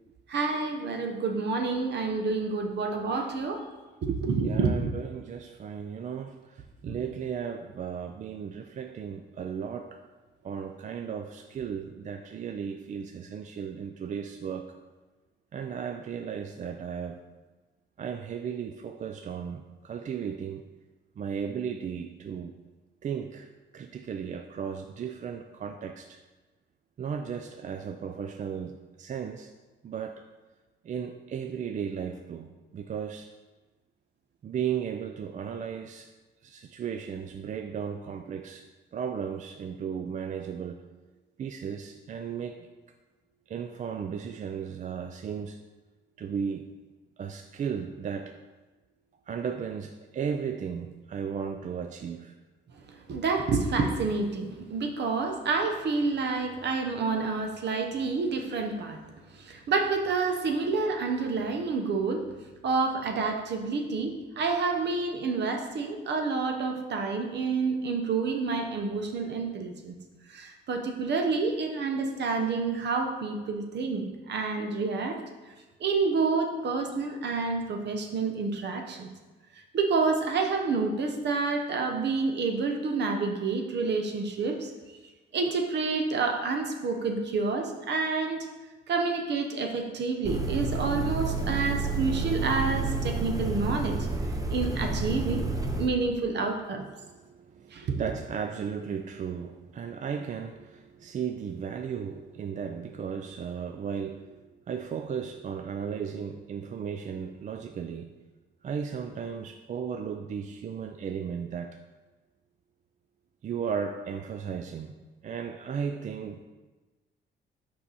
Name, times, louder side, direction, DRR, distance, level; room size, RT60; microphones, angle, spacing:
voice 1, 0.3-3.6 4.0-4.9 6.9-7.0 53.1-59.0 59.3-62.2 62.6-69.9 70.3-75.2 75.8-79.1 79.7-84.7 85.3-88.4 88.9-94.0 94.5-95.5 95.8-96.9 97.7-98.1, right 4 dB, 60° right, 4 dB, 0.9 m, -28 dB
voice 2, 4.1-10.0 10.4-14.7 15.5-17.2 18.0-20.6 21.2-22.6 23.0-26.2 27.0-29.5 29.8-30.2 30.8-33.3 34.4-36.1 36.4-40.8 41.4-42.7 43.5-45.6 46.2-46.7 47.2-48.4 49.3-52.4 95.0-95.1 97.1-108.1 108.6-111.8 113.4-115.0 115.2-116.4, right 7 dB, 40° right, 7 dB, 0.4 m, -35 dB
sound 1, 90.2-95.9, right 3 dB, 15° right, 0.7 m, -30 dB
5.8 x 4.8 x 4.2 m, 1.2 s
cardioid pair, 90°, 20 cm